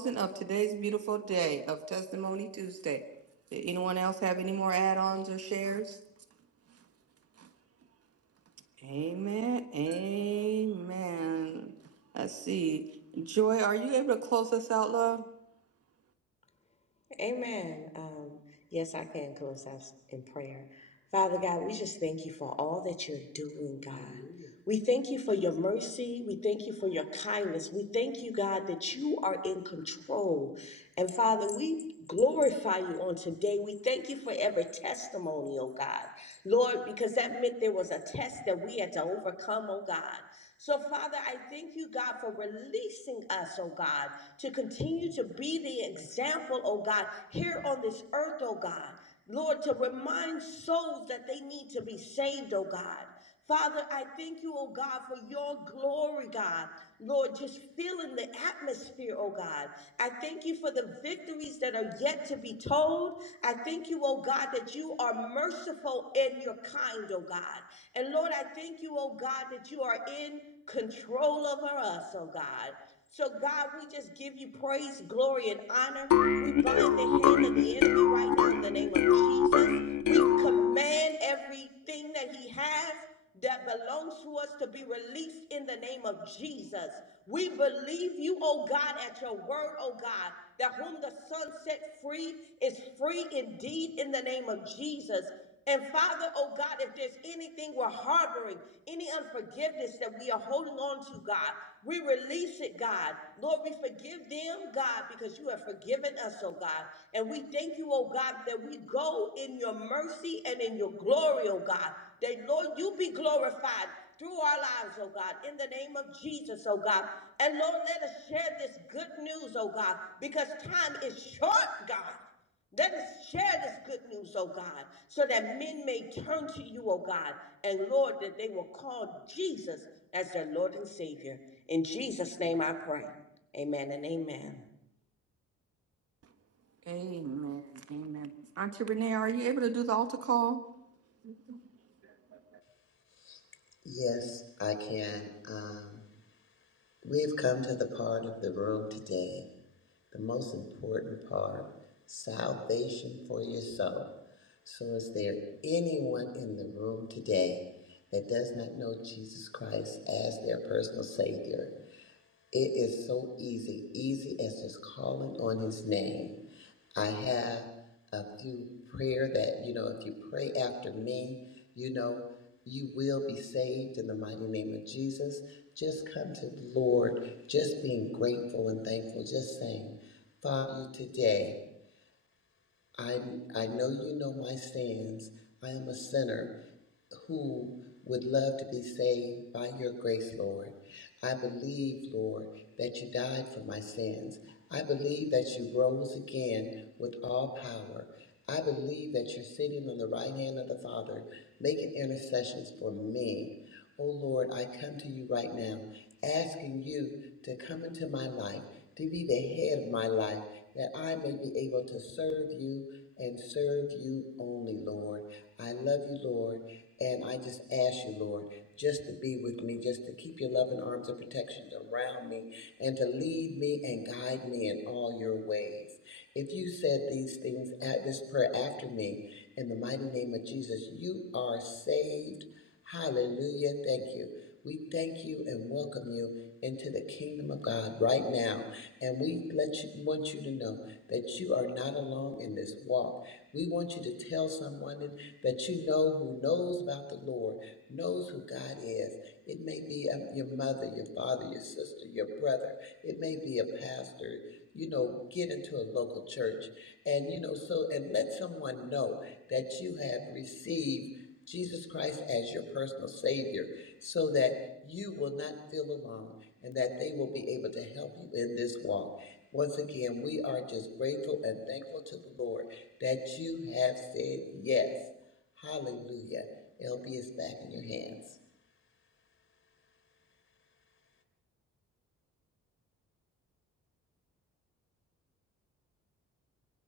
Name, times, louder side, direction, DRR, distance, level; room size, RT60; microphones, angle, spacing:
voice 1, 0.0-3.0 3.5-6.0 7.4-7.5 8.8-11.7 12.1-12.8 13.1-15.2 136.9-140.6 141.2-141.6 142.3-142.4, right 7 dB, 55° right, 10 dB, 1.4 m, -31 dB
voice 2, 17.2-18.4 18.7-31.8 32.1-56.7 57.0-70.4 70.7-72.7 73.1-76.1 76.4-79.7 80.0-83.0 83.3-86.9 87.3-90.3 90.6-92.3 92.6-95.2 95.7-98.6 98.9-101.5 101.8-106.8 107.1-111.9 112.2-113.9 114.2-117.0 117.4-122.2 122.7-124.8 125.1-127.3 127.6-129.8 130.1-131.4 131.7-133.1 133.5-134.6, left 3 dB, 20° left, 10 dB, 2.9 m, -33 dB
sound 1, 76.1-80.9, left 9 dB, 80° left, 1.4 m, -24 dB
voice 3, 143.8-146.0 147.0-149.4 150.1-151.6 152.1-154.1 154.7-157.6 157.9-162.1 162.5-167.7 168.1-171.4 171.8-172.2 172.7-181.5 182.9-185.3 185.6-186.5 187.1-187.7 188.0-192.5 192.8-196.7 197.0-207.1 207.4-208.6 209.0-210.4 210.7-212.8 213.2-232.3 232.9-234.3 234.6-236.3 236.6-261.0 261.5-264.5 264.8-266.3 266.6-274.9 275.6-276.4 276.8-278.1, left 5 dB, 40° left, 8 dB, 4.1 m, -34 dB
24.5 x 23.5 x 5.4 m, 0.78 s
cardioid pair, 90°, 30 cm